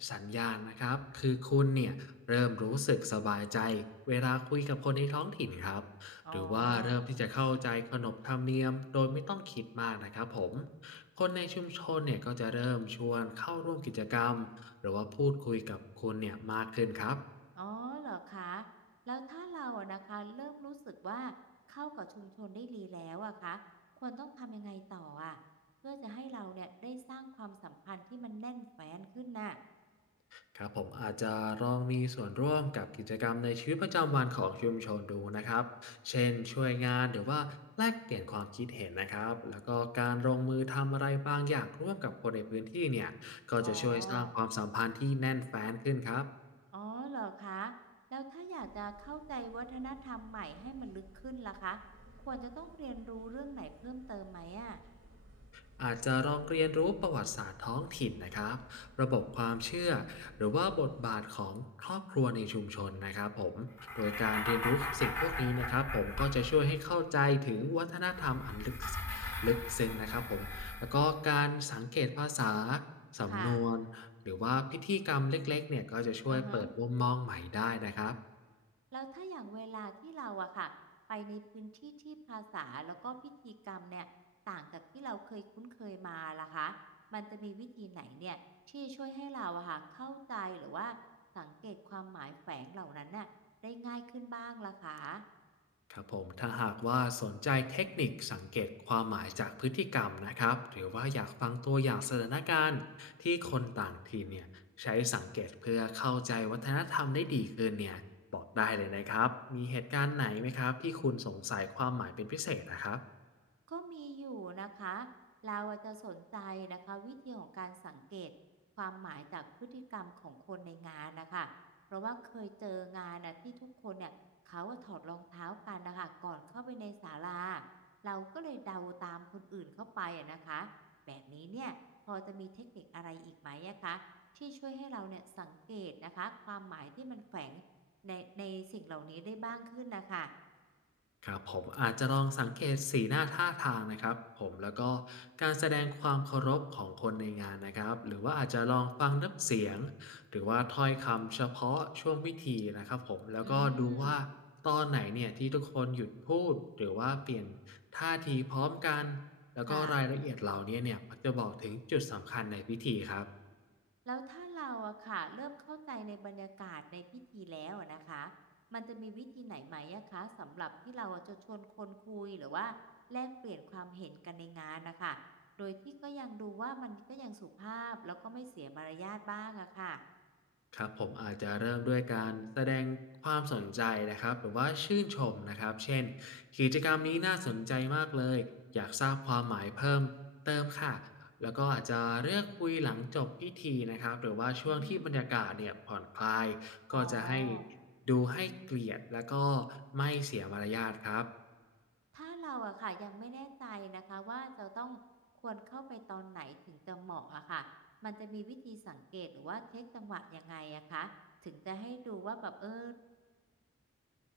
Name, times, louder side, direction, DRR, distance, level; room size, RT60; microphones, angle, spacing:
voice 1, 0.0-17.2 30.3-46.3 55.8-63.7 64.0-72.8 73.1-78.1 95.9-104.5 104.8-108.0 108.3-113.0 141.2-154.3 154.6-159.2 159.6-163.3 180.7-188.4 188.7-190.1 190.5-197.6 198.1-201.3, left 4 dB, 90° left, 12 dB, 0.5 m, -34 dB
voice 2, 6.2-7.0 17.6-18.7 19.1-21.3 21.7-23.6 24.0-25.4 25.8-29.6 43.6-44.3 46.7-47.7 48.1-51.8 52.3-54.8 73.3-73.6 76.3-76.7 78.9-80.7 81.1-83.2 83.4-84.1 84.5-84.7 84.9-86.7 87.1-88.4 88.7-91.0 91.3-93.3 93.6-95.2 113.7-115.1 115.4-118.3 118.8-121.5 121.9-123.5 123.8-124.1 124.5-127.6 128.0-130.7 131.1-131.7 132.1-134.0 134.4-137.6 138.0-140.3 153.4-154.2 159.7-160.0 164.1-167.0 167.3-168.3 168.7-172.7 173.1-175.2 175.6-175.7 176.0-180.0 194.6-195.1 196.9-197.6 202.1-205.0 205.4-207.7 208.0-211.1 211.4-212.9, right 5 dB, 90° right, 11 dB, 0.4 m, -43 dB
sound 1, 48.6-61.1, equal, 75° right, 0.8 m, -57 dB
sound 2, 63.8-67.0 68.1-71.3, left 2 dB, 10° left, 0.4 m, -40 dB
11.5 x 5.9 x 4.2 m, 1.5 s
head